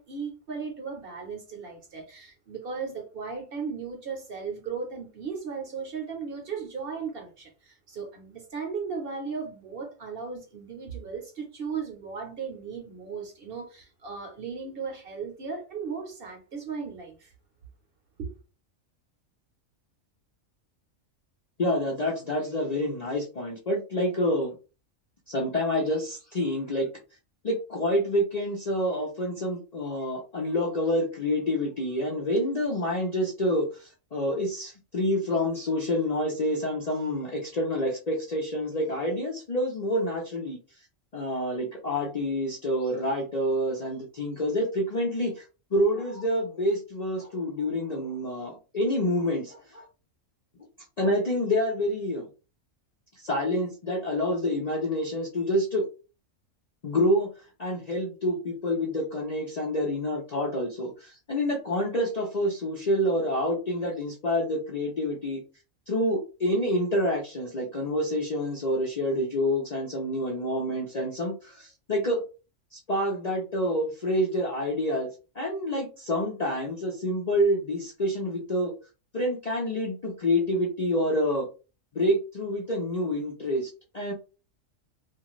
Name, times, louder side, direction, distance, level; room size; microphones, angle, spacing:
voice 1, 0.0-17.3 18.2-18.3, right 5 dB, 50° right, 0.9 m, -36 dB
voice 2, 21.6-24.5 25.3-26.9 27.4-40.6 41.1-45.4 45.7-49.9 51.0-52.3 53.2-55.8 56.8-57.3 57.6-65.4 65.9-72.2 72.7-75.1 75.4-78.7 79.1-81.5 81.9-84.1, left 1 dB, 45° left, 0.5 m, -27 dB
2.5 x 2.4 x 3.0 m
omnidirectional pair, 1.3 m